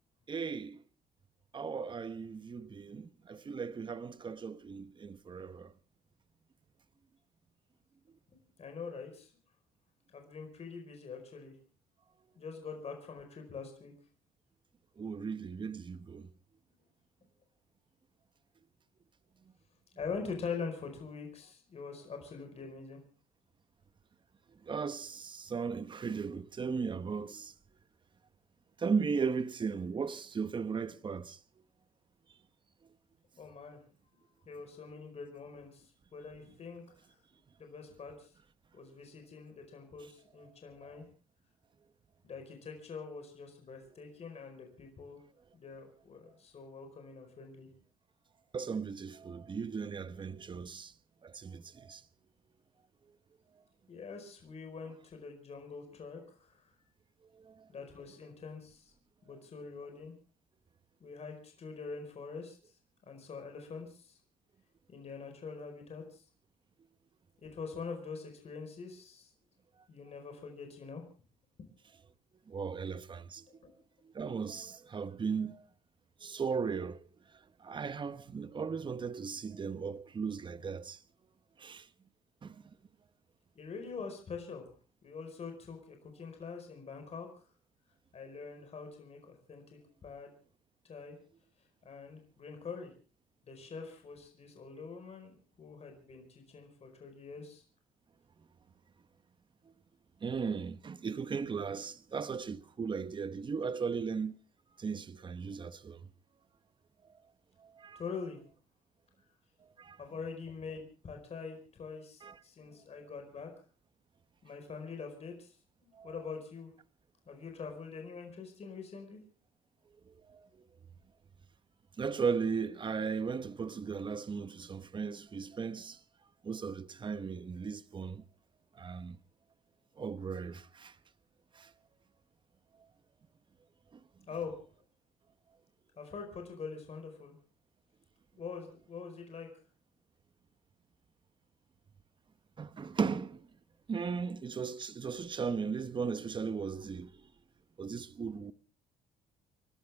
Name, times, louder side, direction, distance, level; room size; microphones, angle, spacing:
voice 1, 0.3-0.8 1.5-5.7 15.0-16.3 24.6-27.5 28.8-31.4 40.0-40.1 40.8-41.0 48.5-50.9 51.2-52.0 57.3-57.7 59.3-59.4 72.5-73.5 74.0-75.7 76.2-81.0 81.6-81.9 82.4-82.6 100.2-104.4 104.8-106.0 107.6-108.0 109.6-110.0 112.2-112.4 115.9-116.2 120.1-120.6 122.0-126.0 126.4-128.2 128.7-129.2 130.0-131.0 131.5-131.7 133.9-134.0 142.6-143.5 143.9-147.3 147.8-148.5, right 5 dB, 30° right, 1.0 m, -37 dB
voice 2, 8.6-9.3 10.1-11.6 12.4-13.9 20.0-23.0 33.4-33.8 34.4-36.8 37.6-38.3 38.7-41.1 42.2-45.2 45.5-47.7 53.9-56.7 57.7-58.9 59.2-60.1 61.0-62.6 63.1-64.2 64.9-66.2 67.4-69.3 69.9-71.0 73.6-73.7 83.5-84.7 85.0-87.4 88.1-90.3 90.9-91.2 91.8-92.9 93.4-97.6 107.9-108.4 110.0-113.5 114.4-115.5 115.8-116.7 117.3-119.2 134.3-134.5 136.0-137.4 138.3-139.5, left 5 dB, 40° left, 4.8 m, -44 dB
29.5 x 12.5 x 3.5 m
cardioid pair, 110°, 17 cm